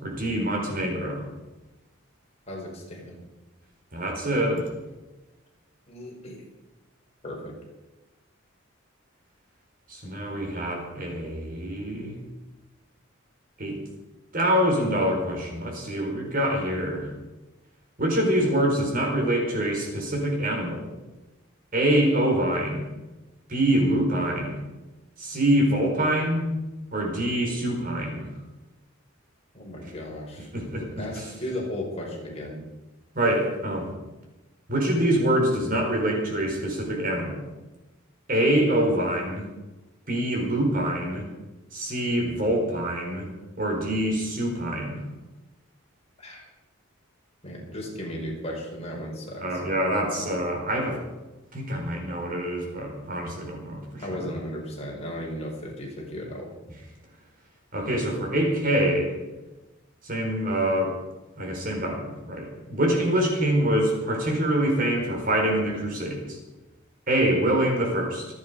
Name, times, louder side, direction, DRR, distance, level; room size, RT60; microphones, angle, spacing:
voice 1, 0.0-1.2 3.9-4.6 9.9-12.1 13.6-13.8 14.3-17.1 18.0-20.9 21.7-22.8 23.5-24.6 25.2-26.5 26.9-28.3 30.5-31.0 33.1-33.9 34.7-37.4 38.3-39.4 40.1-41.3 41.7-43.3 43.6-45.0 49.4-51.0 51.5-54.3 57.7-59.1 60.0-60.9 61.4-66.2 67.1-68.3, right 1 dB, 45° right, 1 dB, 4.7 m, -25 dB
voice 2, 2.5-3.2 5.9-6.4 7.2-7.5 29.5-30.5 31.0-32.6 46.2-46.4 47.4-49.6 54.0-56.5, left 1 dB, 30° left, -1 dB, 4.9 m, -35 dB
26.5 x 9.6 x 5.3 m, 1.1 s
head